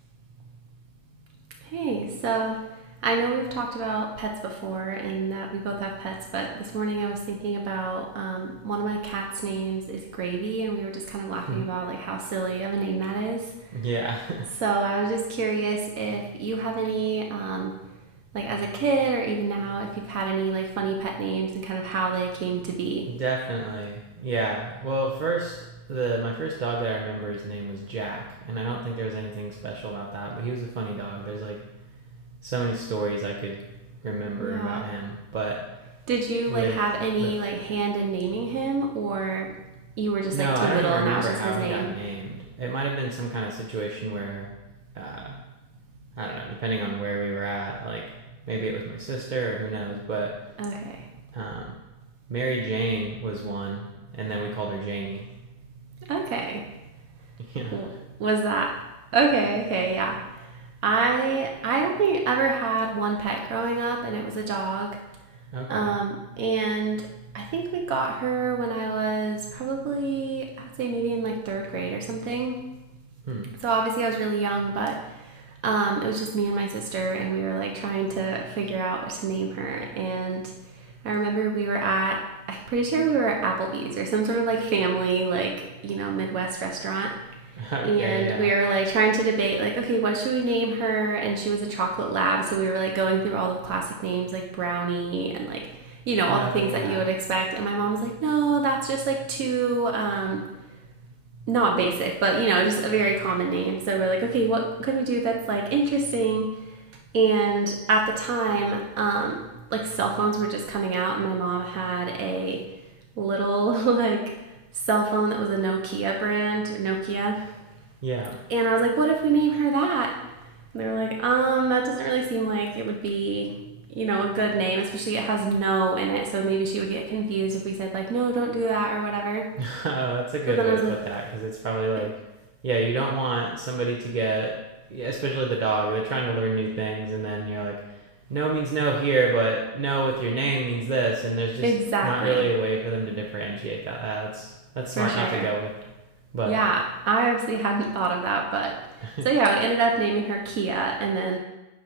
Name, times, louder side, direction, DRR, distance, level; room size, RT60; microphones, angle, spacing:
voice 1, 1.7-2.6 3.0-13.4 14.6-17.7 18.3-23.1 34.4-34.9 36.1-39.5 40.0-41.9 50.6-51.1 56.1-56.6 57.7-57.9 58.2-58.7 59.1-60.2 60.8-64.9 65.7-67.1 67.3-72.5 73.6-75.0 75.3-80.5 81.0-82.2 82.5-85.5 85.8-87.1 87.8-100.4 101.5-106.5 107.1-109.4 109.7-112.6 113.2-114.2 114.9-117.4 118.5-120.1 120.7-123.5 123.9-129.5 130.5-130.9 141.6-142.5 144.9-145.5 146.4-148.7 149.2-151.4, right 4 dB, 80° right, 1 dB, 1.2 m, -26 dB
voice 2, 13.7-14.5 23.1-31.6 32.4-33.6 34.0-35.7 36.5-36.8 37.2-37.3 40.3-44.5 44.9-45.4 46.2-48.1 48.5-50.3 51.3-51.7 52.3-53.8 54.1-55.2 57.4-58.0 65.5-66.0 73.2-73.5 87.6-88.5 96.3-97.0 118.0-118.4 129.5-132.1 132.6-134.5 134.9-141.7 142.0-145.7 146.3-146.6 149.0-149.3, right 3 dB, 50° right, 0 dB, 0.6 m, -28 dB
10.0 x 6.0 x 2.9 m, 1.0 s
omnidirectional pair, 1.5 m